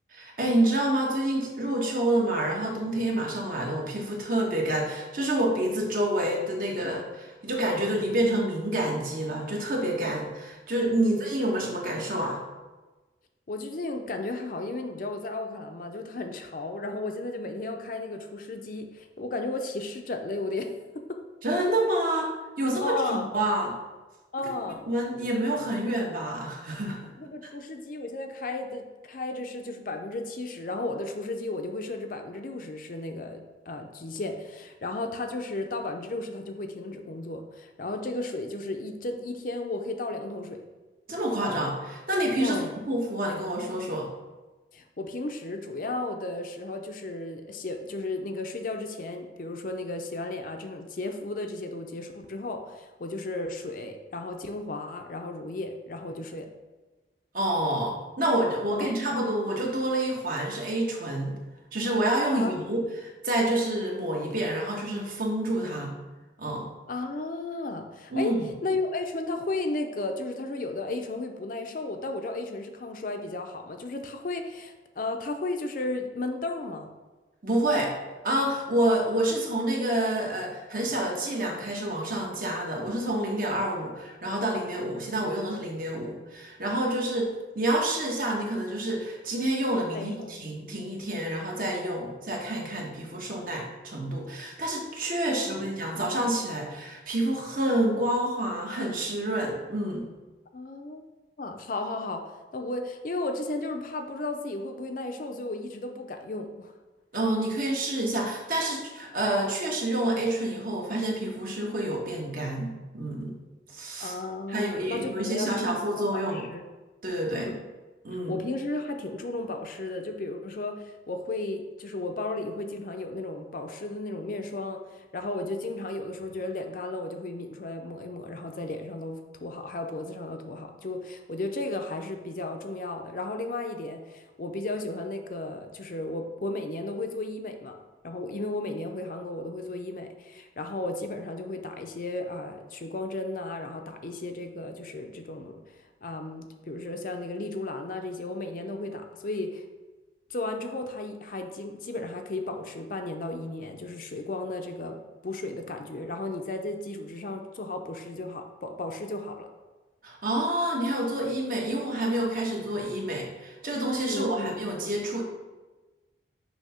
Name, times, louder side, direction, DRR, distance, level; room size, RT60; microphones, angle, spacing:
voice 1, 0.1-12.4 21.4-22.3 22.6-23.7 24.4-24.5 24.9-27.1 41.1-44.1 57.3-61.4 61.7-65.9 66.4-66.7 68.1-68.5 77.4-77.9 78.2-100.1 107.1-113.3 113.7-114.1 114.5-116.4 117.0-117.5 118.0-118.3 160.0-165.2, right 1 dB, 50° right, -1 dB, 1.1 m, -28 dB
voice 2, 13.5-21.2 22.8-23.3 24.3-24.8 27.2-40.6 42.4-42.8 44.7-56.5 58.7-58.9 62.3-62.6 66.9-68.3 68.6-76.9 89.9-90.3 95.2-96.1 100.5-101.1 101.4-106.7 114.0-116.6 117.3-117.6 118.1-137.8 138.0-145.6 146.0-149.6 150.3-155.0 155.2-159.5 164.1-164.5, left 2 dB, 50° left, 5 dB, 0.5 m, -34 dB
6.3 x 2.8 x 5.6 m, 1.2 s
head